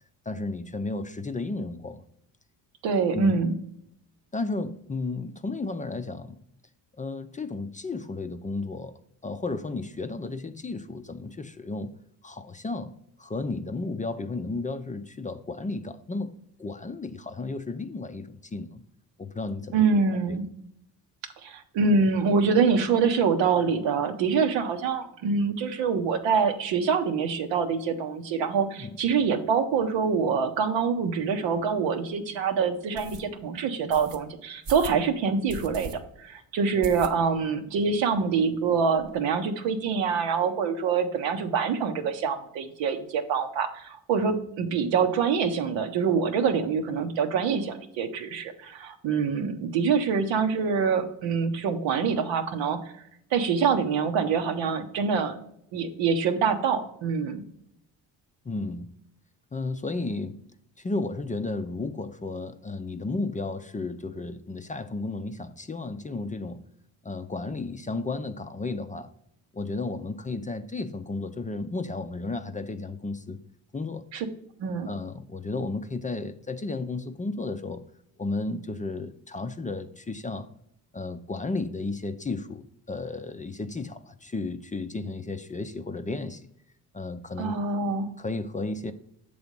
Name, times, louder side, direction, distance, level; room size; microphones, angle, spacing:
voice 1, 0.3-2.0 3.1-3.4 4.3-6.4 7.0-11.9 12.2-18.8 19.2-19.8 20.3-20.4 28.8-28.9 58.4-58.9 59.5-60.4 60.8-66.6 67.0-69.1 69.5-73.4 73.7-74.0 74.9-77.8 78.2-80.5 80.9-86.5 86.9-87.5 88.2-88.9, left 3 dB, 20° left, 0.4 m, -33 dB
voice 2, 2.8-3.5 19.7-20.4 21.4-52.9 53.3-55.4 55.7-57.4 74.1-74.3 74.6-74.9 87.4-88.1, right 5 dB, 85° right, 0.9 m, -25 dB
sound 1, 31.5-31.6 32.1-32.2 32.9-33.2 33.9-34.2 34.6-35.0 35.5-35.9 36.3-36.4 36.8-37.5 37.8-37.9 38.2-38.3 38.5-39.1, right 3 dB, 55° right, 1.0 m, -39 dB
7.0 x 3.4 x 5.2 m
cardioid pair, 80°, 43 cm